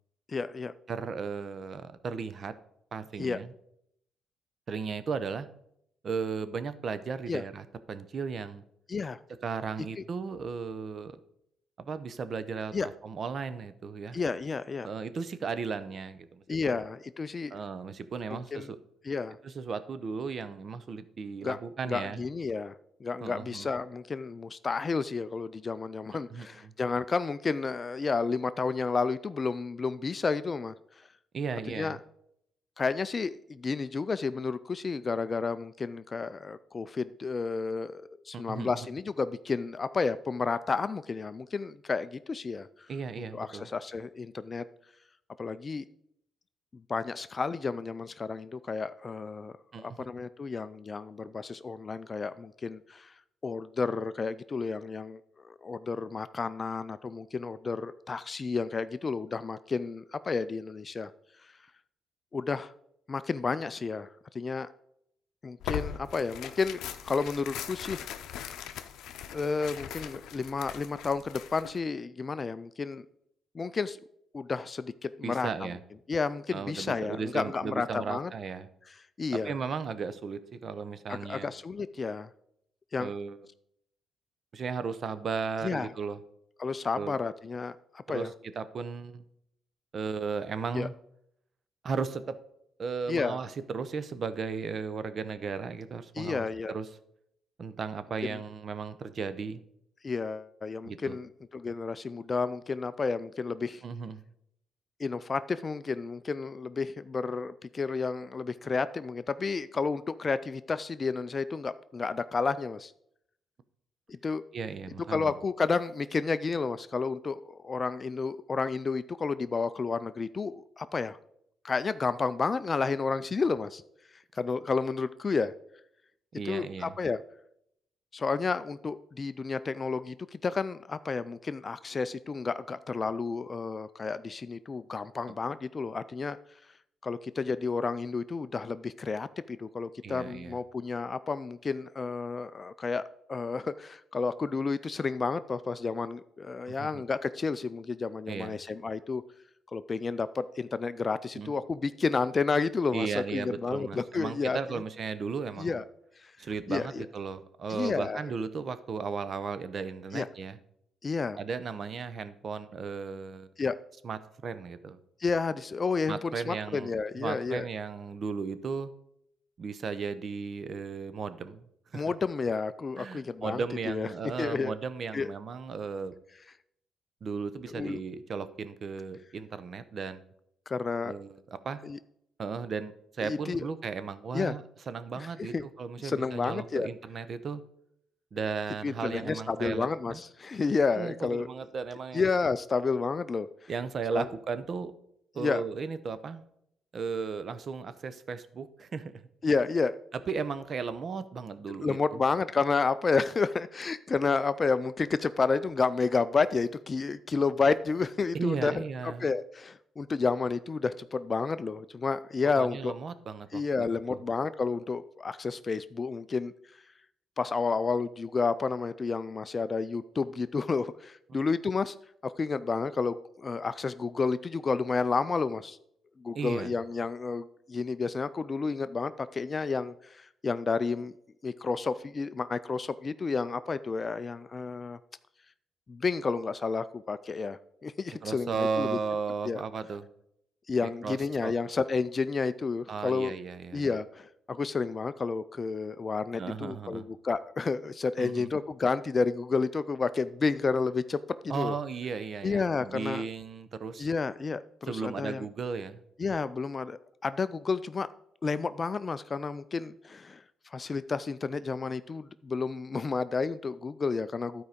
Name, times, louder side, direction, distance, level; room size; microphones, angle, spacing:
voice 1, 0.3-0.7 3.2-3.4 7.3-7.4 8.9-9.2 10.0-10.1 12.7-12.9 14.1-14.9 16.5-17.6 18.3-18.7 19.0-19.4 21.4-21.6 21.9-22.7 23.0-31.1 31.7-32.0 32.8-42.7 43.3-44.6 45.4-45.9 46.7-49.5 49.8-53.2 53.4-61.1 61.4-61.5 62.3-62.7 63.1-64.7 65.4-68.0 69.3-73.0 73.5-74.0 74.3-75.5 76.1-78.3 79.2-79.5 81.1-82.3 82.9-83.1 85.6-85.9 86.6-88.3 90.7-90.9 93.1-93.4 96.2-96.7 98.3-98.4 100.0-103.8 105.0-112.9 114.1-114.4 115.1-121.2 121.6-123.8 124.1-125.5 126.4-127.2 128.1-136.4 137.0-143.0 143.3-149.2 149.7-154.8 155.6-155.8 156.2-157.1 157.7-158.3 160.1-160.3 161.0-161.4 163.6-163.8 165.2-167.7 171.9-174.1 174.4-174.7 175.1-175.3 177.7-178.0 180.7-181.1 181.8-182.0 183.2-183.6 184.3-184.5 185.2-185.7 186.0-186.9 188.8-191.5 192.1-193.7 194.1-194.3 195.4-195.6 199.4-199.9 201.8-213.0 213.5-216.8 217.4-222.0 222.2-225.8 226.2-231.1 231.4-235.0 235.9-239.0 239.4-239.6 240.7-243.3 243.7-251.2 251.4-251.7 252.4-253.3 254.0-255.5 256.2-258.1 258.4-264.6, left 4 dB, 35° left, 0.4 m, -31 dB
voice 2, 0.9-2.5 2.9-3.5 4.7-5.5 6.0-8.6 9.4-11.1 11.8-14.2 14.8-16.8 17.5-18.8 19.4-22.2 23.2-23.7 26.3-26.7 31.3-32.0 38.3-38.7 42.9-43.7 49.7-50.1 75.2-75.8 76.5-78.7 79.3-81.5 83.0-83.4 84.5-86.2 86.9-87.2 88.1-88.3 88.6-89.2 89.9-90.9 91.8-92.4 92.8-96.9 97.6-99.6 100.8-101.2 103.8-104.2 114.5-115.3 126.3-126.9 135.3-135.4 140.0-140.6 146.8-147.0 148.3-148.6 151.3-151.5 152.9-155.8 156.4-160.6 161.4-163.5 164.0-165.0 166.1-166.9 167.2-168.9 169.6-171.6 171.9-172.0 173.0-176.1 177.2-180.2 181.0-181.4 181.6-181.8 182.4-187.6 188.3-190.2 190.9-192.2 193.7-194.9 195.3-196.4 196.9-199.2 200.3-202.2 208.3-209.2 212.6-213.8 221.3-221.4 226.3-226.7 238.2-240.1 240.8-241.5 242.9-244.0 246.4-247.0 248.2-248.5 251.5-254.1 254.9-256.0, right 5 dB, 50° right, 0.7 m, -35 dB
Tearing, 65.6-71.8, left 9 dB, 85° left, 0.6 m, -40 dB
12.0 x 4.7 x 5.1 m
cardioid pair, 90°, 0 cm